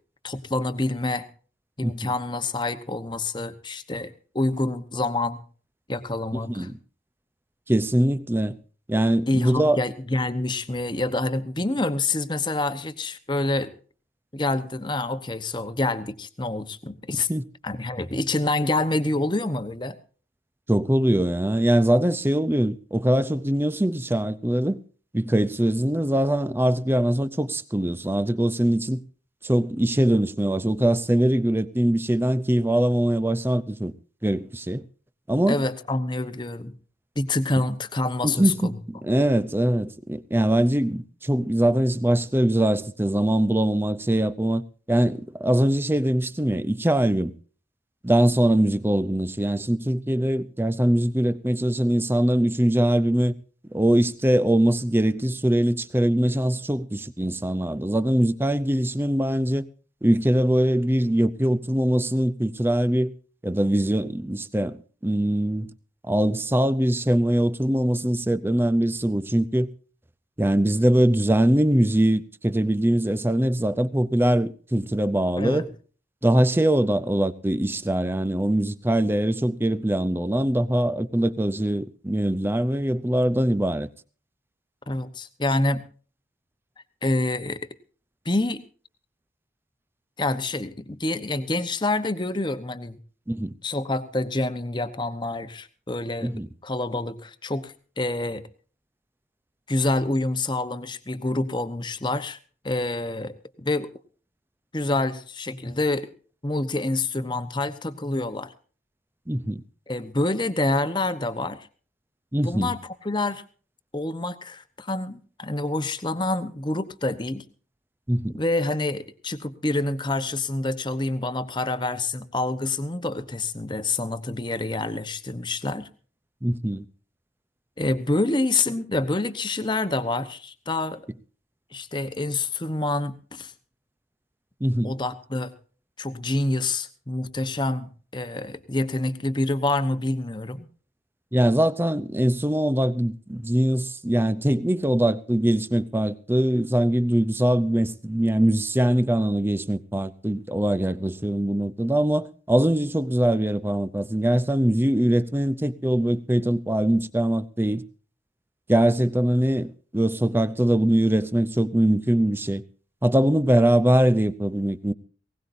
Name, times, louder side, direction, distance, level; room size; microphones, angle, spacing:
voice 1, 0.2-1.3 1.8-5.4 5.9-6.7 9.3-13.7 14.3-17.3 17.6-20.0 35.5-36.7 37.2-38.8 75.4-75.6 84.9-85.8 87.0-87.6 88.2-88.6 90.2-93.0 93.6-96.3 96.6-98.4 99.7-102.4 102.6-103.9 104.7-106.1 106.4-108.5 109.9-111.7 112.4-112.8 113.0-113.4 113.9-117.4 118.3-125.9 127.8-131.0 131.7-133.5 134.8-135.5 136.0-140.7, left 2 dB, 25° left, 1.0 m, -27 dB
voice 2, 6.4-6.8 7.7-8.6 8.9-9.8 17.1-17.4 20.7-24.8 25.1-29.0 29.4-33.9 34.2-34.8 35.3-35.6 38.2-38.8 39.0-47.3 48.0-53.4 53.7-59.7 60.0-63.1 63.4-65.7 66.1-69.7 70.4-75.7 76.2-83.9 93.3-93.5 96.2-96.5 109.3-109.6 112.3-112.7 118.1-118.4 126.4-126.8 134.6-134.9 141.3-157.8 158.7-162.6 163.0-164.9, right 1 dB, 10° right, 0.6 m, -22 dB
20.0 x 18.5 x 2.7 m
head